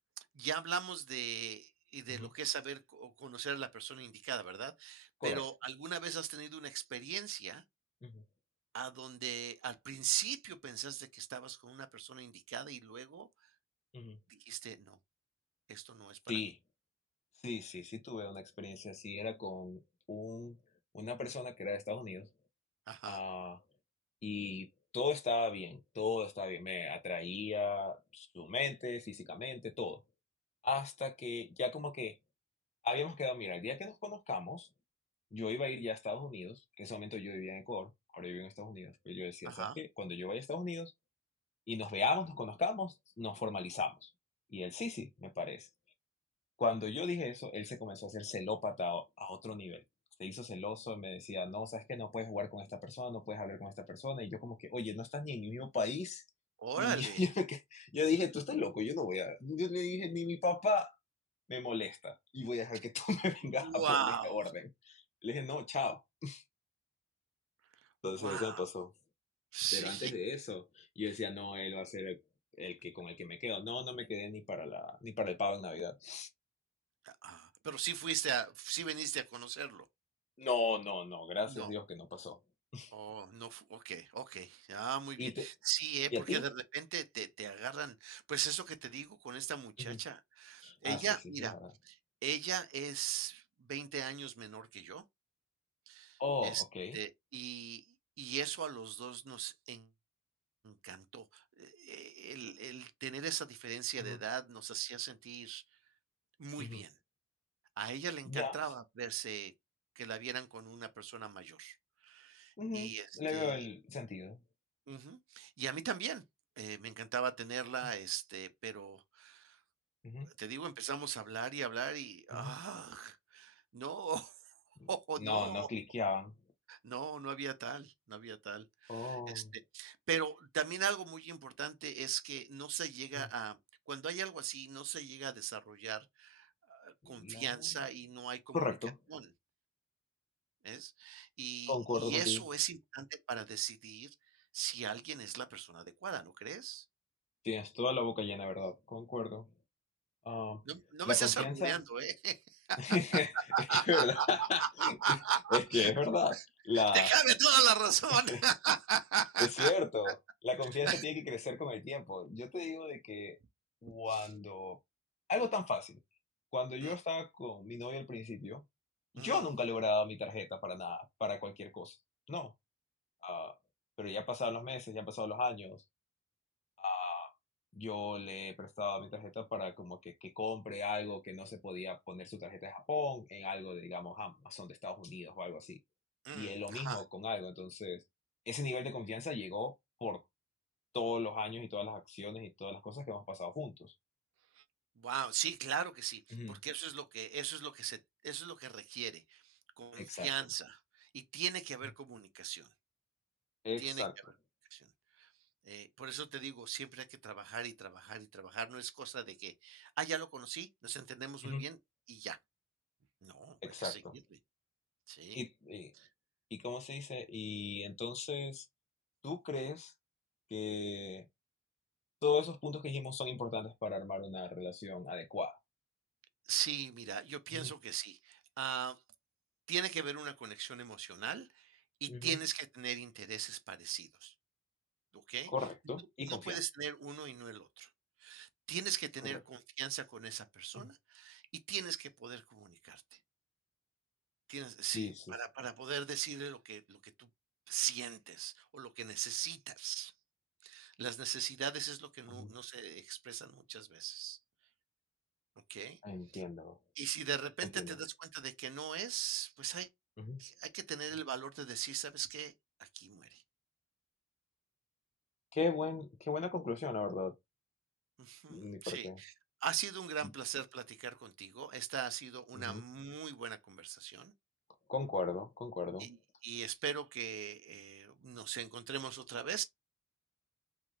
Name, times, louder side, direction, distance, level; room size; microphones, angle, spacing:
voice 1, 0.4-7.6 8.7-13.3 14.3-15.0 15.7-16.4 22.9-23.2 39.4-39.8 56.6-57.2 63.6-64.4 68.2-68.7 69.5-70.1 77.2-79.8 81.5-81.7 82.9-91.5 91.8-92.0 92.2-93.4 93.7-95.0 95.9-96.6 96.9-97.8 98.2-99.9 100.6-105.6 106.4-106.9 107.8-109.5 110.0-111.8 112.0-113.6 114.9-116.2 116.6-119.6 120.2-124.3 124.9-125.7 126.7-129.4 129.7-133.6 133.9-138.6 139.1-139.3 140.6-144.1 144.5-146.8 150.7-152.8 153.5-155.9 156.3-156.4 156.7-159.7 160.1-160.2 160.8-161.0 164.1-164.3 166.8-166.9 169.2-169.4 186.2-187.0 195.0-196.2 196.5-198.0 198.2-199.4 199.8-202.7 203.8-204.0 204.7-204.9 205.2-205.3 205.7-211.8 212.1-212.4 213.2-214.0 215.1-215.4 215.9-216.1 226.5-229.0 229.7-231.7 232.0-234.3 235.3-235.5 236.2-237.9 238.2-241.4 241.7-243.0 244.5-247.3 247.7-250.1 250.6-254.4 255.7-256.0 256.3-256.4 257.0-259.9 260.4-262.5 262.8-263.4 268.2-269.3 269.6-274.3 276.0-276.2 276.4-279.6, right 9 dB, 90° right, 0.4 m, -38 dB
voice 2, 17.4-19.8 20.1-20.6 20.9-22.3 23.1-23.6 24.2-24.7 24.9-30.0 30.6-32.2 32.8-34.7 35.3-40.9 41.7-44.1 44.5-45.7 46.6-49.8 50.2-56.2 56.8-60.9 61.5-66.4 68.0-68.9 69.7-72.2 72.6-76.3 80.4-82.4 82.7-82.9 85.2-85.4 86.1-86.4 89.8-90.0 90.6-91.1 91.4-91.5 96.2-97.0 104.0-104.2 106.6-106.8 108.3-108.5 112.6-114.4 120.0-120.3 122.3-122.5 124.8-124.9 125.2-126.3 128.9-129.5 133.2-133.3 137.0-137.8 138.5-139.0 141.7-142.4 147.4-149.4 150.3-150.6 151.1-151.8 152.8-153.3 153.7-155.0 155.5-156.4 156.7-157.1 158.1-158.4 159.4-160.1 160.4-163.4 163.8-164.8 165.3-166.0 166.5-168.6 169.1-172.0 172.3-172.5 173.2-173.5 174.0-175.8 176.8-177.3 177.7-185.8 186.3-188.0 188.5-189.7 190.0-190.2 190.9-193.9 196.3-196.6 200.0-200.3 203.6-204.1 211.4-211.6 213.6-213.9 215.3-215.9 216.5-218.6 219.2-219.9 220.5-221.3 222.2-225.6 227.5-227.7 232.1-232.4 235.5-236.6 240.8-240.9 244.9-245.2 252.4-252.5 256.0-256.8 257.8-257.9 260.2-260.4 265.5-267.3 268.5-269.2 272.5-272.8 274.9-276.1, left 4 dB, 35° left, 0.4 m, -37 dB
2.4 x 2.4 x 3.0 m
head